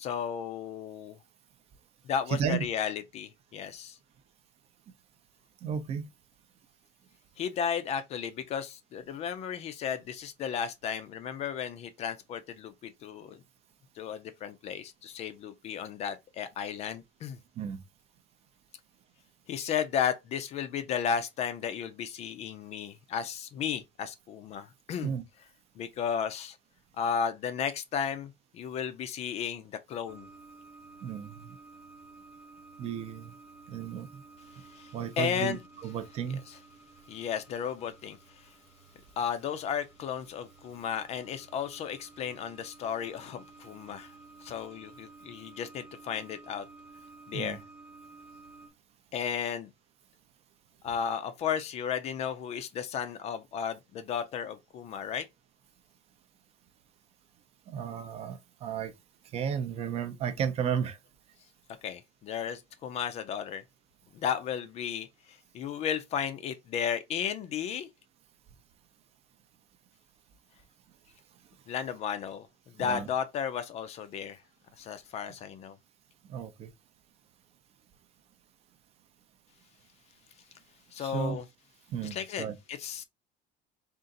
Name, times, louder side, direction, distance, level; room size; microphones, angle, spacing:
voice 1, 0.0-1.2 2.0-4.0 7.4-13.4 14.0-17.4 19.5-25.1 25.8-26.6 27.0-30.3 34.5-35.6 36.5-36.6 37.1-38.5 39.2-44.1 44.4-46.7 47.3-47.6 49.1-49.7 50.8-55.3 61.8-63.6 64.1-67.9 71.7-74.4 74.8-75.8 80.9-81.4 82.0-83.0, left 8 dB, 35° left, 0.4 m, -34 dB
voice 2, 2.3-2.7 5.6-6.1 17.6-17.8 25.0-25.2 31.0-31.6 32.8-33.3 33.7-34.2 34.9-36.4 47.3-47.6 57.7-58.9 59.3-61.0 72.8-73.1 76.3-76.7 81.0-81.4 81.9-82.5, right 7 dB, 30° right, 0.5 m, -33 dB
sound 1, 30.1-48.7, right 3 dB, 5° right, 0.8 m, -53 dB
3.8 x 2.4 x 3.9 m
cardioid pair, 180°, 20 cm